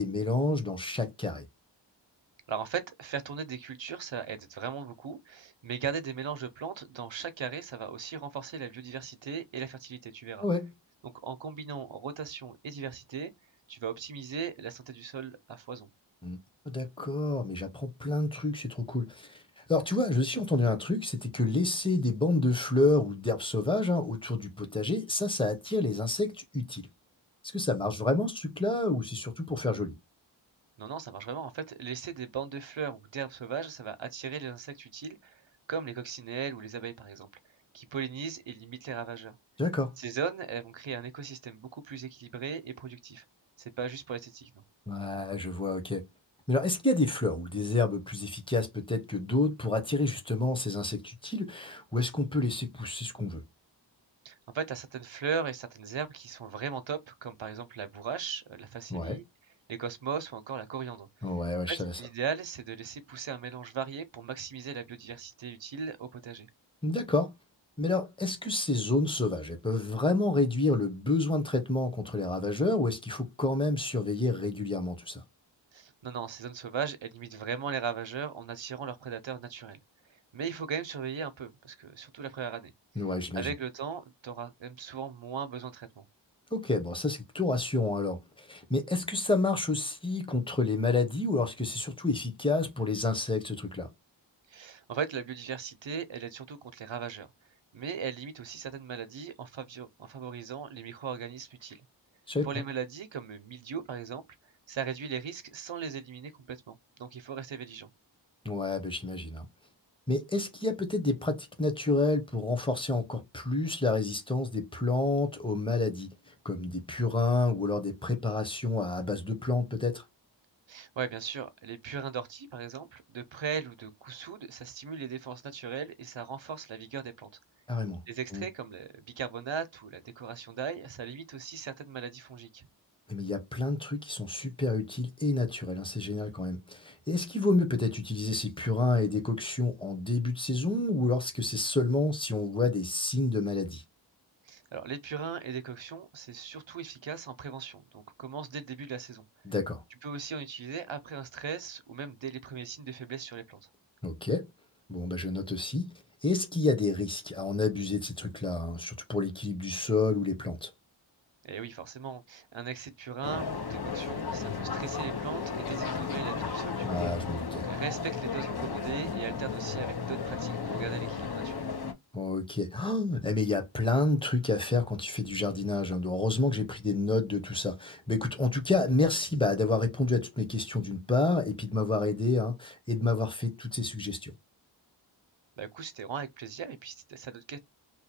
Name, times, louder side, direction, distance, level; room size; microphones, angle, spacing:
voice 1, 0.0-1.5 10.4-10.7 16.2-16.4 16.7-26.8 27.5-30.0 39.6-39.9 44.9-46.0 46.5-53.4 58.9-59.2 61.2-61.9 66.8-67.3 67.8-75.2 83.0-83.5 86.5-93.9 102.3-102.5 108.4-109.4 110.1-120.0 127.7-128.0 128.3-128.4 133.1-143.8 149.5-149.8 154.0-154.5 154.9-155.9 156.2-160.7 166.8-167.6 172.1-184.3, left 2 dB, 10° left, 0.9 m, -29 dB
voice 2, 2.5-10.4 11.0-13.3 13.7-15.9 30.8-35.4 35.7-37.3 37.7-39.4 40.0-43.2 43.6-44.6 54.2-59.3 59.7-61.3 61.7-66.5 75.7-79.8 80.3-83.0 83.3-86.0 94.5-97.3 97.7-101.8 102.4-104.2 104.7-107.9 120.7-127.3 128.1-132.7 144.5-149.2 150.0-153.7 161.5-167.0 167.5-171.7 185.6-187.6, right 7 dB, 75° right, 0.7 m, -38 dB
sound 1, 163.2-171.9, left 5 dB, 55° left, 0.7 m, -34 dB
3.0 x 2.2 x 4.2 m
wide cardioid pair, 45°, 46 cm